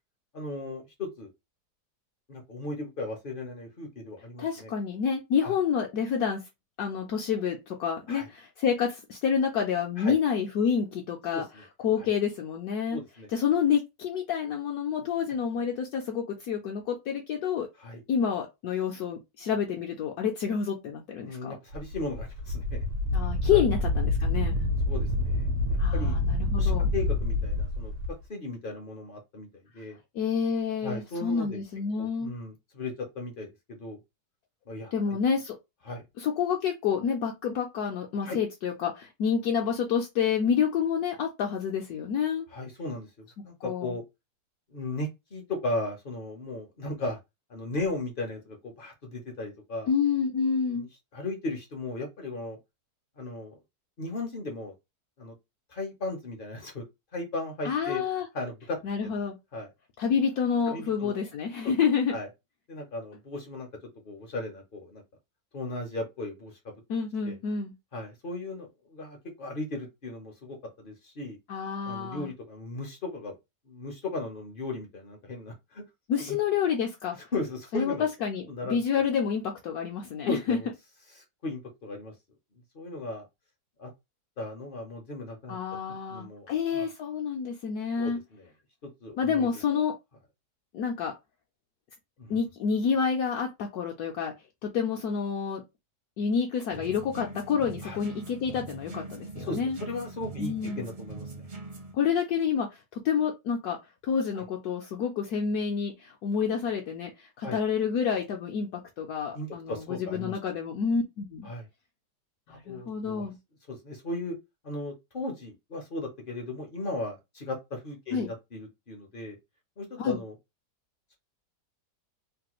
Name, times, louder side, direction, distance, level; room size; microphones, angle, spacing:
voice 1, 0.3-1.3 2.3-4.7 5.4-5.5 8.1-8.3 10.0-10.2 11.3-11.6 12.0-12.1 12.9-13.3 17.8-18.0 21.2-22.8 23.5-23.6 24.9-26.2 26.6-27.9 28.3-30.0 30.8-31.6 32.0-34.0 34.7-35.2 35.8-36.0 38.2-38.4 42.5-44.0 44.7-47.2 47.5-49.9 50.7-50.9 51.1-52.6 53.2-53.6 54.0-54.7 55.2-55.3 55.7-56.8 57.1-58.0 58.3-58.8 59.5-59.7 60.7-61.2 61.6-61.8 62.1-62.3 62.7-63.7 64.0-65.0 65.5-66.7 67.2-67.4 67.9-71.4 71.8-73.3 73.7-75.8 76.2-76.4 77.1-78.1 78.5-78.8 80.2-80.7 81.4-82.1 82.7-83.3 83.8-83.9 84.4-85.6 86.1-86.9 88.0-88.5 88.8-89.8 92.2-92.4 97.8-98.0 99.4-101.3 104.3-104.4 107.4-107.6 109.3-110.4 111.4-111.7 112.5-113.3 113.7-114.3 114.6-119.4 119.8-120.3, left 2 dB, 55° left, 0.6 m, -36 dB
voice 2, 4.4-6.4 6.8-11.4 11.8-13.0 13.3-17.7 18.1-21.6 23.1-24.7 25.8-26.9 30.1-32.3 34.9-35.6 36.2-42.5 43.6-43.9 49.9-50.9 57.6-58.3 58.8-59.3 60.0-62.1 66.9-67.7 71.5-72.3 76.1-77.2 77.7-77.9 78.2-80.6 85.5-88.2 89.2-89.9 90.7-91.1 92.3-94.3 94.6-95.6 96.2-99.8 100.4-100.8 101.9-111.5 112.5-113.4 118.1-118.3 120.0-120.2, left 7 dB, 70° left, 1.0 m, -28 dB
Wind, 21.7-28.1, left 2 dB, 75° right, 1.2 m, -27 dB
sound 1, 96.7-101.9, right 3 dB, 45° right, 0.6 m, -42 dB
3.3 x 2.2 x 2.9 m
omnidirectional pair, 1.8 m